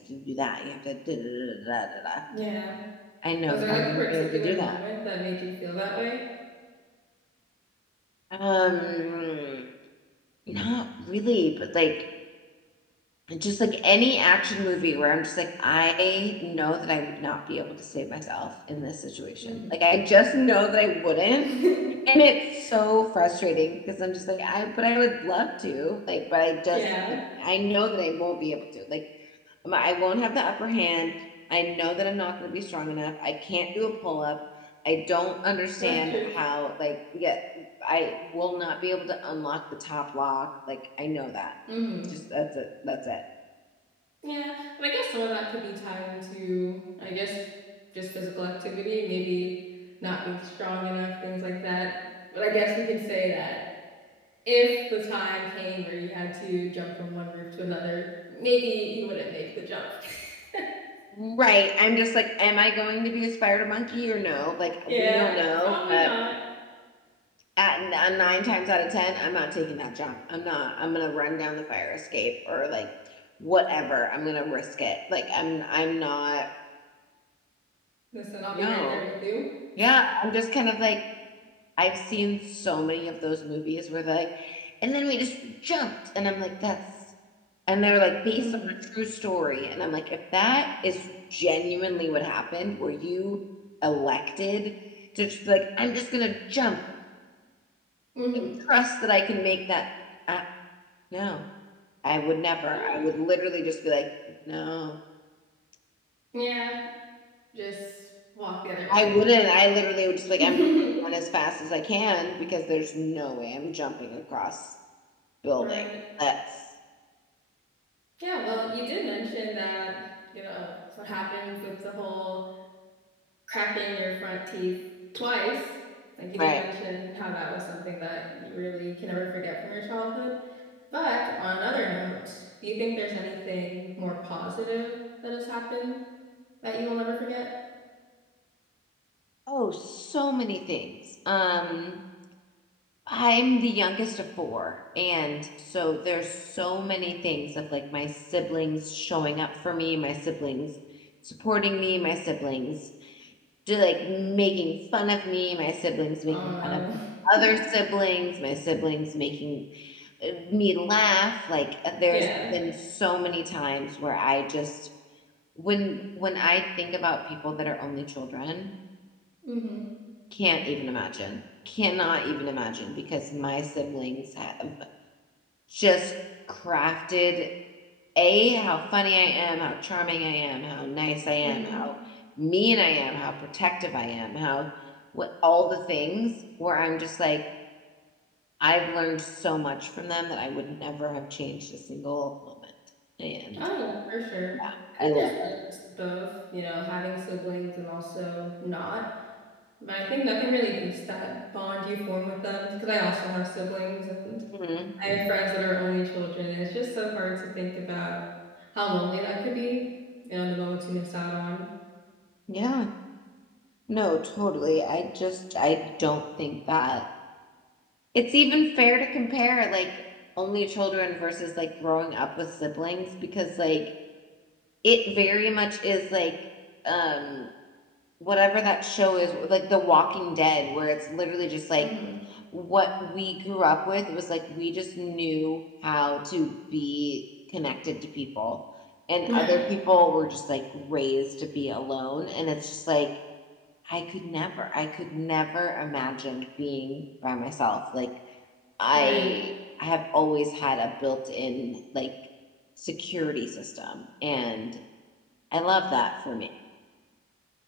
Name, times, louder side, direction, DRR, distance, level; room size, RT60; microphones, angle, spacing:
voice 1, 0.0-2.2 3.2-4.8 8.3-9.7 10.5-11.9 13.3-21.5 22.1-26.8 27.4-29.0 29.6-31.1 31.5-34.4 34.8-41.5 42.3-43.2 61.1-66.1 67.6-72.9 73.4-76.5 78.5-79.0 79.8-81.0 81.8-86.8 87.7-91.0 91.3-93.4 93.8-94.7 95.1-96.8 98.3-99.9 100.3-100.4 101.1-101.4 102.0-104.1 104.5-105.0 108.9-110.6 111.0-114.6 115.4-115.8 116.2-116.4 126.4-126.6 139.5-141.0 141.3-142.0 143.1-150.7 151.2-152.8 153.0-153.3 153.7-156.9 157.2-162.2 162.5-164.7 165.6-168.7 170.3-174.7 175.7-176.1 176.5-177.5 178.2-181.9 182.4-184.7 185.1-186.3 186.6-187.4 188.6-192.3 192.6-192.7 193.2-193.6 194.5-195.5 204.5-204.9 212.5-212.9 213.9-217.0 218.1-219.9 220.4-223.8 224.8-226.3 226.8-227.5 228.2-231.9 232.3-237.2 237.5-238.6 239.1-243.1 243.8-248.1 248.8-249.5 249.8-252.1 252.8-254.8 255.5-256.5, left 3 dB, 25° left, 8 dB, 0.4 m, -26 dB
voice 2, 2.3-2.8 3.5-6.2 19.4-19.7 21.4-21.9 26.7-27.2 35.8-36.4 41.7-42.1 44.2-47.4 47.9-49.5 50.0-51.9 52.3-53.6 54.5-60.7 64.9-66.3 78.1-79.5 79.8-79.9 88.4-88.7 98.2-98.6 102.7-102.9 106.3-106.8 107.5-107.7 108.3-109.1 110.4-110.9 115.6-116.0 118.2-120.0 120.3-122.4 123.5-124.7 125.1-125.6 126.2-130.6 130.9-135.0 135.2-136.0 136.6-137.5 156.3-157.1 162.1-162.5 169.4-169.9 181.4-181.8 193.5-194.6 195.0-195.5 196.0-199.0 199.8-204.4 205.0-208.2 208.7-209.8 210.2-211.6 231.8-232.1 239.3-239.6 248.9-249.3, right 1 dB, 40° right, -7 dB, 2.4 m, -30 dB
15.0 x 5.1 x 3.0 m, 1.5 s
head